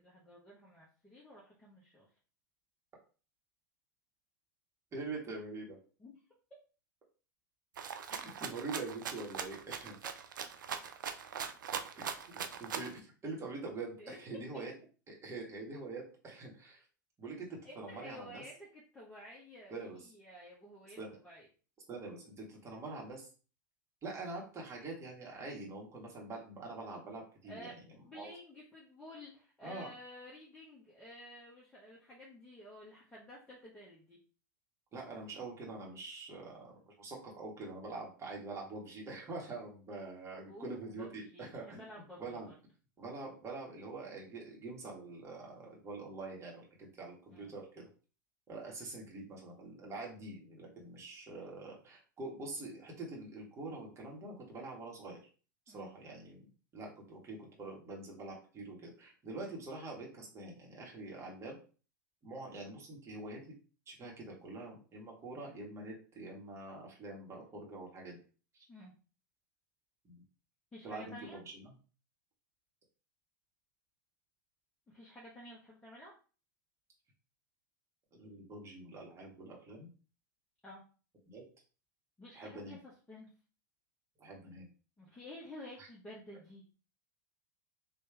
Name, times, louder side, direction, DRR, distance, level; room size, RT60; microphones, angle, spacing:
voice 1, 0.0-2.1 6.0-6.1 14.0-14.6 17.6-21.5 27.5-34.2 40.5-42.5 47.3-47.5 55.7-55.9 68.7-68.9 70.7-71.4 74.9-76.2 80.6-80.8 82.2-83.3 85.0-86.6, left 1 dB, 10° left, -6 dB, 1.3 m, -52 dB
voice 2, 4.9-5.8 8.1-9.9 12.0-14.7 15.1-16.9 17.2-18.4 19.7-20.1 21.0-21.2 21.9-23.3 24.0-27.7 28.1-28.3 29.6-29.9 34.9-42.5 43.0-47.9 48.5-55.2 55.7-61.6 62.2-63.4 63.9-68.2 68.5-68.6 70.0-70.2 70.8-71.7 78.1-79.9 81.3-81.4 82.3-82.8 84.2-84.7 85.8-85.9, right 3 dB, 25° right, -2 dB, 1.8 m, -45 dB
Rattle (instrument), 7.8-13.0, right 7 dB, 80° right, 0.5 m, -41 dB
3.4 x 3.0 x 3.4 m, 0.37 s
hypercardioid pair, 95°, 11 cm